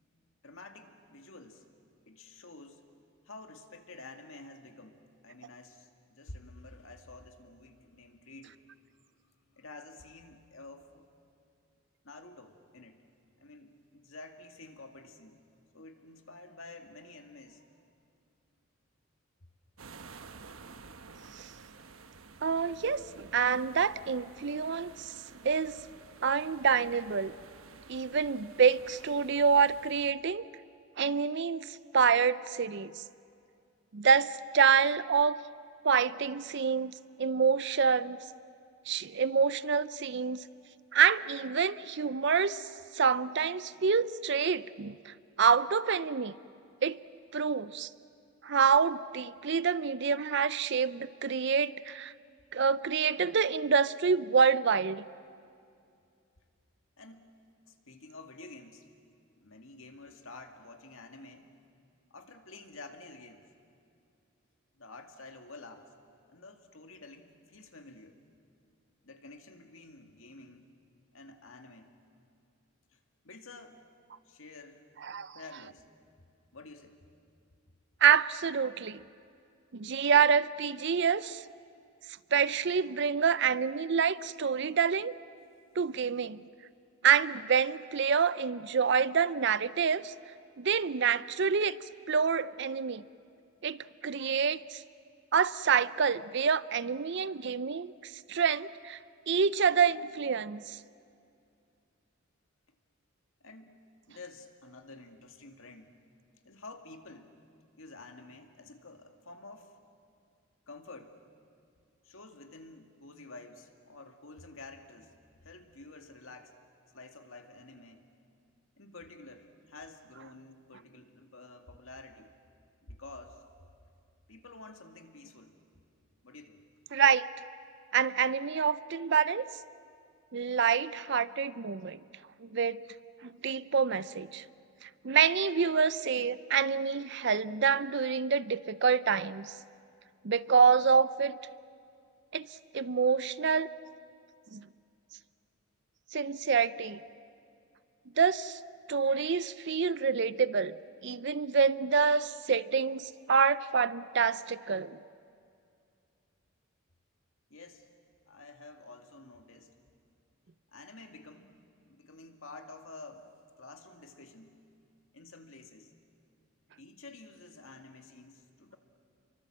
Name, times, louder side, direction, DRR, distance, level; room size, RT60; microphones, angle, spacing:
voice 1, 0.4-1.6 2.1-2.8 3.2-5.0 5.2-8.6 9.5-11.1 12.0-13.0 13.4-15.4 15.7-17.7 25.2-25.5 57.0-57.2 57.7-58.9 59.4-61.5 62.1-63.4 64.7-65.9 66.3-68.2 69.0-70.7 71.1-71.9 72.9-73.0 73.2-73.8 74.3-74.8 75.3-75.9 76.5-77.0 103.4-103.8 104.1-105.9 106.4-107.3 107.8-109.8 110.7-111.1 112.0-115.1 115.4-116.6 116.9-118.0 118.8-122.3 122.8-123.4 124.3-125.5 126.2-126.6 157.5-157.9 158.3-159.8 160.7-161.5 161.9-163.3 163.6-164.5 165.1-165.9 166.8-168.8, left 3 dB, 80° left, 5 dB, 2.2 m, -50 dB
sound 1, 19.8-30.1, right 4 dB, 85° right, 1.1 m, -52 dB
voice 2, 22.4-25.1 25.4-25.8 26.2-27.3 27.9-30.4 31.0-32.9 33.9-35.3 35.8-36.9 37.2-38.2 38.9-40.4 40.9-42.7 42.9-46.3 46.8-47.0 47.3-47.9 48.4-52.1 52.5-55.0 75.0-75.4 78.0-79.0 79.7-81.4 82.3-85.1 85.8-86.4 87.0-90.1 90.6-91.8 92.1-93.0 93.6-94.8 95.3-99.0 99.3-100.8 126.9-127.3 127.9-129.5 130.3-132.0 132.4-132.8 133.2-134.4 134.8-139.5 140.2-141.4 142.3-142.5 142.7-143.7 144.5-144.6 146.1-147.0 148.2-148.6 148.9-150.7 151.0-155.0, right 6 dB, 60° right, 17 dB, 0.6 m, -27 dB
30.0 x 24.0 x 7.6 m, 2.4 s
head